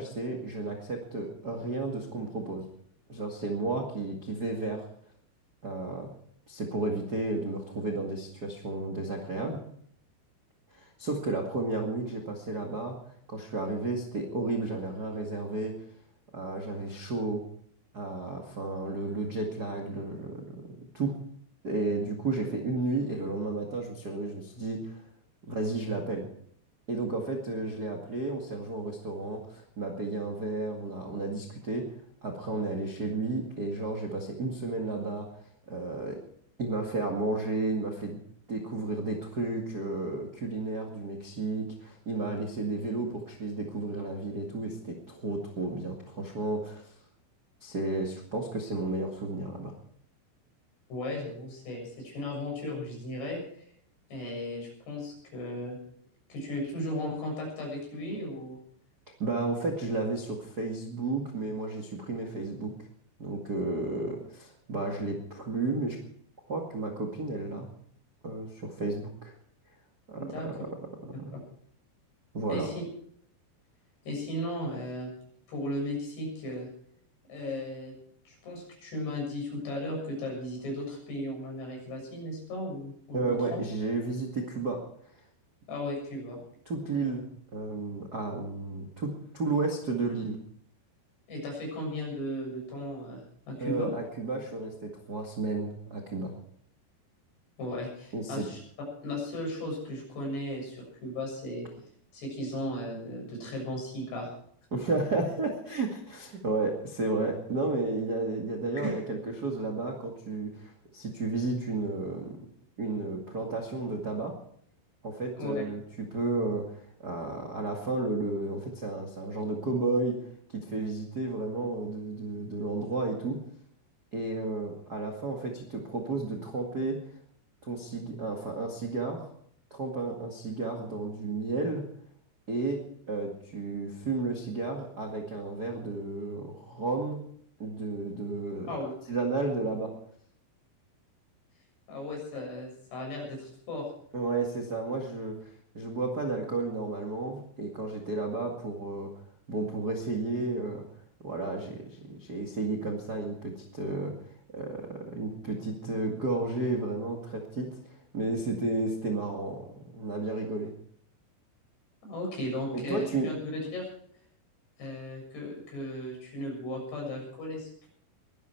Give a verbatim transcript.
c'est je n'accepte rien de ce qu'on me propose. C'est moi qui, qui vais vers... Euh, c'est pour éviter de me retrouver dans des situations désagréables. Sauf que la première nuit que j'ai passée là-bas, quand je suis arrivé, c'était horrible, j'avais rien réservé, euh, j'avais chaud, euh, enfin le, le jet lag, le, le, tout. Et du coup, j'ai fait une nuit et le lendemain matin, je me suis réveillé, je me suis dit, vas-y, je l'appelle. Et donc en fait, je l'ai appelé, on s'est rejoint au restaurant, il m'a payé un verre, on a, on a discuté. Après, on est allé chez lui et genre, j'ai passé une semaine là-bas. Euh, il m'a fait à manger, il m'a fait découvrir des trucs euh, culinaires du Mexique. Il m'a laissé des vélos pour que je puisse découvrir la ville et tout. Et c'était trop, trop bien. Franchement, c'est, je pense que c'est mon meilleur souvenir là-bas. Ouais, j'avoue, c'est, c'est une aventure, je dirais. Et je pense que, que tu es toujours en contact avec lui ou... Bah, en fait, je l'avais sur Facebook, mais moi j'ai supprimé Facebook. Donc, euh, bah, je l'ai plus, mais je crois que ma copine, elle l'a euh, sur Facebook. Euh, D'accord, d'accord. Et voilà. si, et sinon, euh, pour le Mexique, euh, euh, je pense que tu m'as dit tout à l'heure que tu as visité d'autres pays en Amérique latine, n'est-ce pas? Ou, ou je me Euh, ouais, trompe? j'ai visité Cuba. Ah ouais, Cuba. Toute l'île, euh, à, tout, tout l'ouest de l'île. Et tu as fait combien de, de temps euh, à Euh, à Cuba? Cuba, je suis resté trois semaines à Cuba. Ouais. Et La, c'est... ch- la seule chose que je connais sur Cuba, c'est c'est qu'ils ont euh, de très bons cigares. Ouais, c'est vrai. Non, mais il y a, il y a d'ailleurs il y a quelque chose là-bas quand tu, si tu visites une, une plantation de tabac, en fait, euh, Ouais. tu peux euh, à, à la fin, le, le- en fait, c'est un, c'est un genre de cow-boy qui te fait visiter vraiment de, de- de l'endroit et tout. Et euh, à la fin, en fait, il te propose de tremper ton cig- un- enfin, un cigare, trempe un, un cigare dans du miel et euh, tu fumes le cigare avec un verre de rhum de, de Ah ouais. artisanal de là-bas. Ah ouais, ça, ça a l'air d'être fort. Ouais, c'est ça. Moi, je je bois pas d'alcool normalement et quand j'étais là-bas pour euh, bon pour essayer, euh, voilà, j'ai j'ai- j'ai essayé comme ça une petite euh, euh, une petite euh, gorgée vraiment très petite, mais c'était c'était marrant. On a bien rigolé. Ah, ok, donc Et toi, euh, tu viens tu de me dire euh, que, que tu ne bois pas d'alcool. Est-ce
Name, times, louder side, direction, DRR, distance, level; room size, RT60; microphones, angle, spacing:
voice 1, 0.0-2.6 3.1-4.9 5.6-6.1 6.5-9.6 10.7-13.0 13.3-15.7 16.3-17.4 17.9-21.1 21.6-25.0 25.5-26.3 26.9-31.8 32.2-35.3 35.7-36.1 36.6-38.2 38.5-46.9 47.6-49.7 59.2-62.7 63.2-66.0 66.5-67.7 68.2-69.3 70.1-70.2 71.2-71.4 72.3-72.7 83.1-84.8 86.6-87.2 87.5-90.4 93.6-96.3 98.1-98.4 104.7-112.4 112.8-114.3 115.0-115.8 116.1-120.1 120.5-123.4 124.1-127.0 127.6-129.3 129.7-131.8 132.5-132.8 133.1-137.2 137.6-138.7 139.1-139.9 144.1-149.1 149.5-150.8 151.2-154.1 154.5-160.7 162.7-163.3, right 3 dB, 50° right, 1 dB, 1.2 m, -32 dB
voice 2, 50.9-53.6 54.1-55.8 56.3-58.6 70.2-70.5 72.5-72.7 74.1-75.1 75.5-76.7 77.3-77.9 78.3-83.6 85.7-86.4 91.3-93.9 97.6-98.6 99.0-101.7 102.1-104.3 108.8-108.9 115.4-115.7 138.7-139.2 141.9-143.9 162.0-163.4 163.7-163.9 164.8-167.9, left 1 dB, 60° left, 0 dB, 8.9 m, -36 dB
22.0 x 12.5 x 4.6 m, 0.64 s
omnidirectional pair, 5.5 m